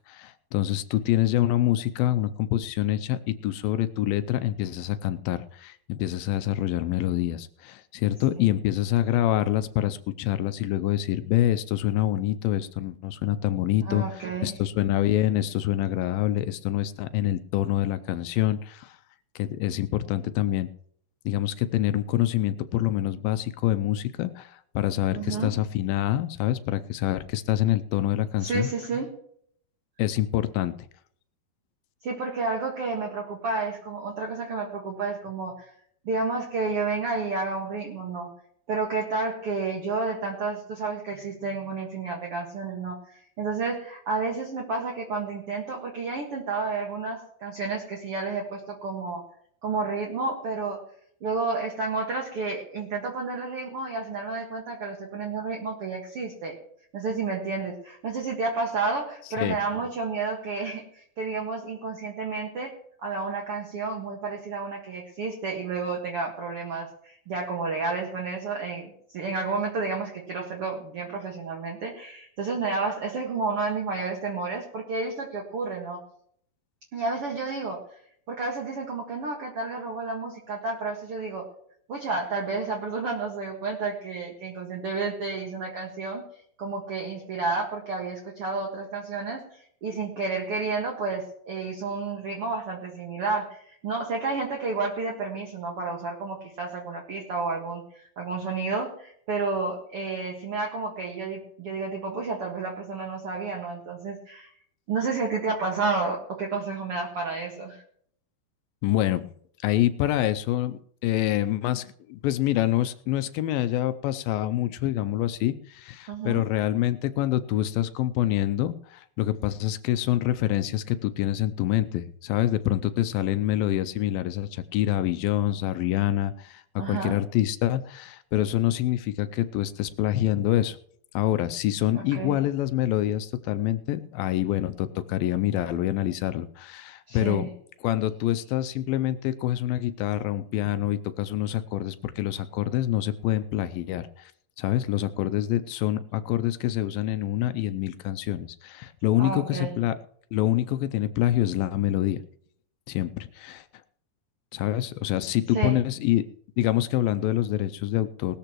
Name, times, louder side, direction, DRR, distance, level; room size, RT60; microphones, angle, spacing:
voice 1, 0.1-19.0 19.4-20.7 21.3-28.7 30.0-30.7 59.4-59.6 108.8-109.3 109.6-130.8 131.1-137.5 137.8-144.3 144.6-150.0 150.3-152.2 152.9-153.7 154.5-156.3 156.6-158.4, left 13 dB, 80° left, 12 dB, 2.3 m, -26 dB
voice 2, 13.8-14.5 25.1-25.6 28.4-29.1 32.0-35.7 36.0-38.3 38.7-49.2 49.6-50.8 51.2-56.6 56.9-76.0 76.9-78.0 78.3-81.5 81.9-86.2 86.6-104.5 104.9-107.8 116.1-116.4 126.8-127.2 131.9-132.4 137.1-137.5 149.2-149.8 155.5-155.8, right 4 dB, 50° right, 1 dB, 2.0 m, -31 dB
19.0 x 13.5 x 3.0 m, 0.64 s
omnidirectional pair, 4.4 m